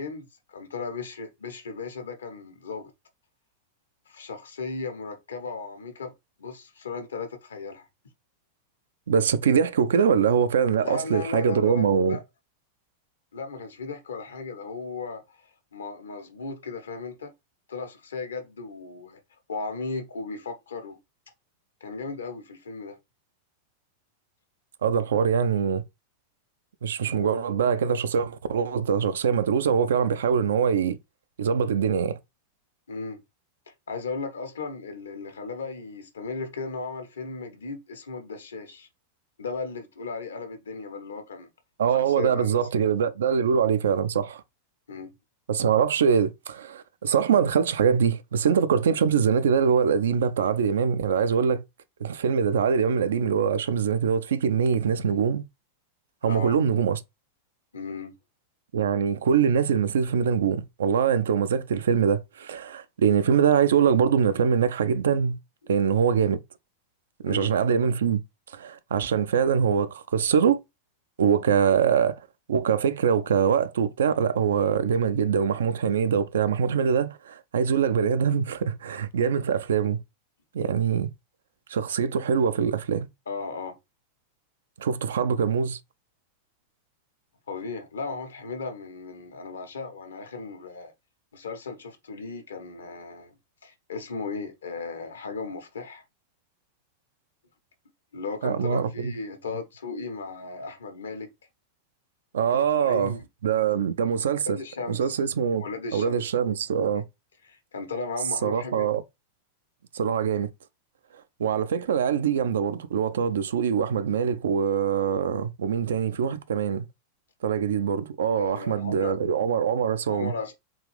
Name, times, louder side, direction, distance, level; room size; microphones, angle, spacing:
voice 1, 0.0-2.9 4.1-6.1 6.4-7.9 10.8-12.2 13.3-17.3 17.7-19.2 19.5-21.0 21.8-23.0 32.9-33.2 33.7-38.9 39.4-41.5 42.0-42.6 43.3-43.4 44.9-45.1 56.2-56.6 57.7-58.1 67.2-67.5 83.3-83.8 87.5-90.9 91.3-93.3 93.6-96.0 98.1-101.3 102.5-103.3 104.5-105.2 105.6-106.2 107.4-108.9 118.3-119.2 120.1-120.5, left 4 dB, 70° left, 0.8 m, -36 dB
voice 2, 9.1-12.2 24.8-25.8 26.8-31.0 31.4-32.2 41.8-44.4 45.5-51.6 52.0-55.4 56.2-57.0 58.7-65.4 65.7-66.4 67.2-68.2 68.5-70.6 71.2-72.2 72.5-80.0 80.5-81.1 81.7-83.1 84.8-85.8 98.4-99.1 102.3-103.2 103.4-104.6 104.9-105.6 105.9-107.0 108.4-109.0 109.9-110.5 111.4-116.9 117.4-120.3, right 7 dB, 65° right, 0.4 m, -23 dB
3.8 x 2.5 x 3.2 m
figure-of-eight pair, 90°, 0 cm